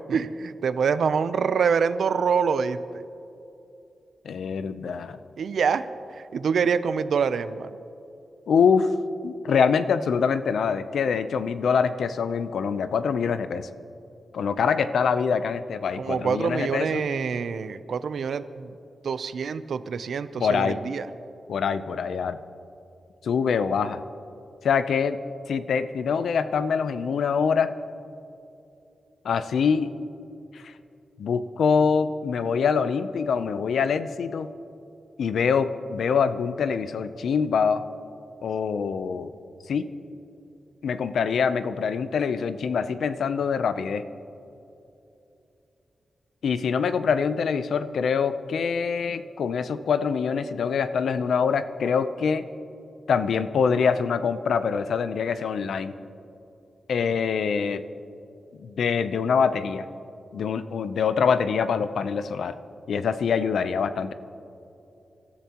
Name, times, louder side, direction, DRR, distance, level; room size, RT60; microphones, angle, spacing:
voice 1, 0.1-3.0 5.4-5.9 6.1-7.7 16.0-18.7 19.0-21.1, right 6 dB, 70° right, 12 dB, 0.6 m, -25 dB
voice 2, 4.2-5.2 8.5-8.9 9.2-13.7 14.3-17.0 20.4-20.8 21.5-22.4 23.2-24.0 24.6-25.2 25.5-27.7 29.2-29.9 30.5-30.7 31.2-34.5 35.2-37.8 38.4-39.3 39.7-39.9 40.8-44.0 46.4-52.4 53.1-55.9 56.9-57.8 58.6-59.8 60.3-62.6 62.9-64.1, left 6 dB, 85° left, 12 dB, 0.6 m, -24 dB
28.0 x 14.0 x 3.0 m, 2.8 s
wide cardioid pair, 170°, 0 cm